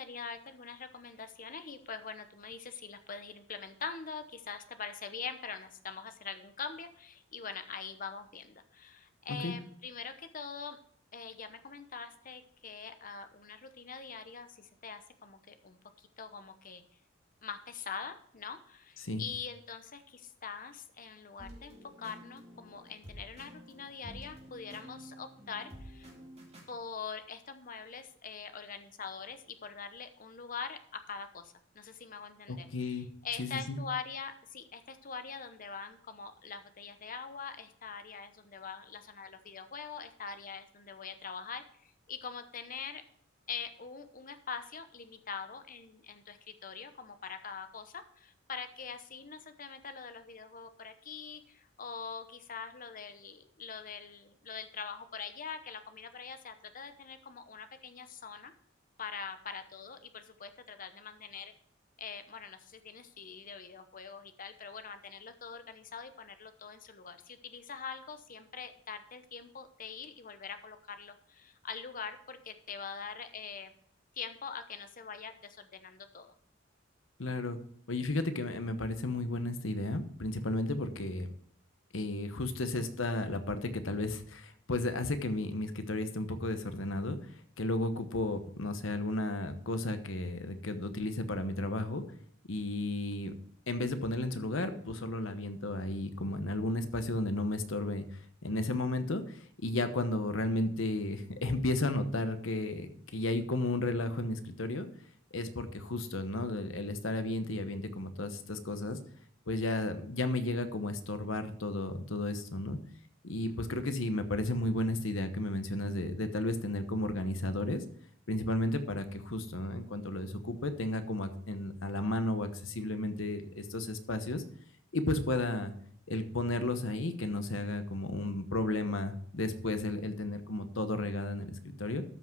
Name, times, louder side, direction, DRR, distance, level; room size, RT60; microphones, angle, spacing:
voice 1, 0.0-10.8 11.1-16.8 17.4-26.1 26.7-43.0 43.5-58.5 59.0-61.5 62.0-73.7 74.1-76.3 113.5-113.6, left 6 dB, 45° left, 9 dB, 0.9 m, -43 dB
sound 1, 21.4-26.7, equal, 35° right, 2.4 m, -50 dB
voice 2, 32.5-33.1 33.4-33.8 77.2-77.6 77.9-81.3 81.9-87.2 87.6-92.0 92.5-93.3 93.7-98.0 98.4-104.9 105.3-109.0 109.5-112.8 113.2-117.8 118.3-124.4 124.9-125.7 126.1-132.0, left 2 dB, 85° left, 9 dB, 1.0 m, -33 dB
13.0 x 6.0 x 4.6 m, 0.63 s
head